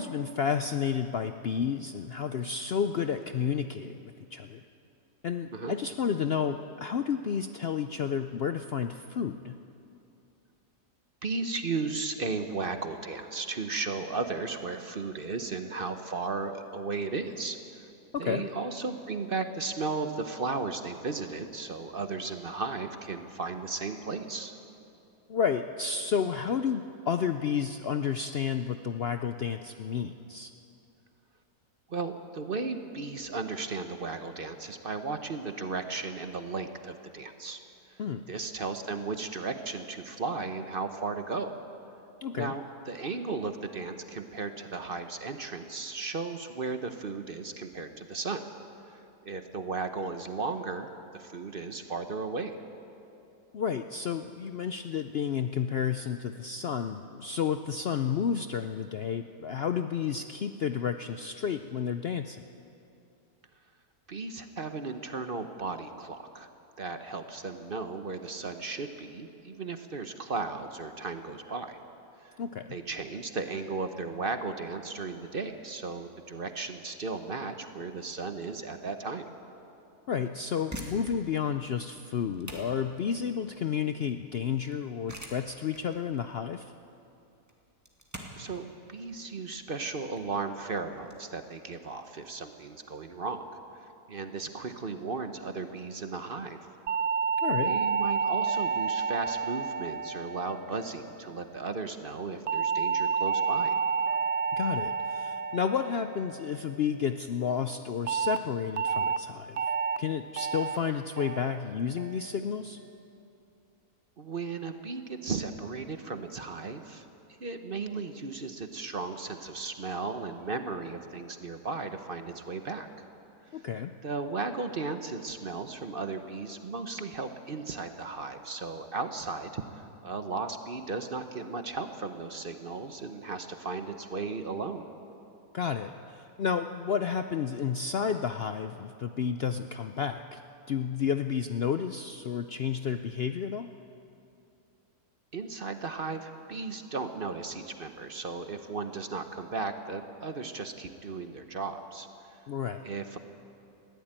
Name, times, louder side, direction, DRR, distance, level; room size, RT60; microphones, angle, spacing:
voice 1, 0.0-4.6 5.2-9.6 18.1-18.4 25.3-30.5 38.0-38.3 42.2-42.5 53.5-62.4 72.4-72.8 80.1-86.7 97.4-97.8 104.6-109.7 110.0-112.8 123.5-123.9 135.5-140.4 140.7-143.7 152.5-152.9, left 7 dB, 60° left, 8 dB, 0.6 m, -31 dB
voice 2, 11.2-17.9 18.2-24.5 31.9-37.6 37.9-38.0 38.3-41.5 42.3-48.5 49.2-50.9 51.1-52.6 64.1-66.5 66.8-71.8 72.2-72.3 72.7-79.3 88.4-93.5 94.1-96.6 97.6-103.7 114.2-117.0 117.4-123.1 123.5-123.6 124.0-134.9 145.3-152.1 152.8-153.2, right 4 dB, 40° right, 8 dB, 1.0 m, -35 dB
sound 1, 80.6-91.2, equal, 10° right, 2.1 m, -46 dB
sound 2, 96.9-101.3 102.5-106.9 108.1-108.4 108.8-109.2 109.6-110.0 110.4-110.8 111.2-111.6 112.0-112.4, right 6 dB, 60° right, 0.6 m, -30 dB
20.5 x 15.0 x 8.9 m, 2.7 s
omnidirectional pair, 1.6 m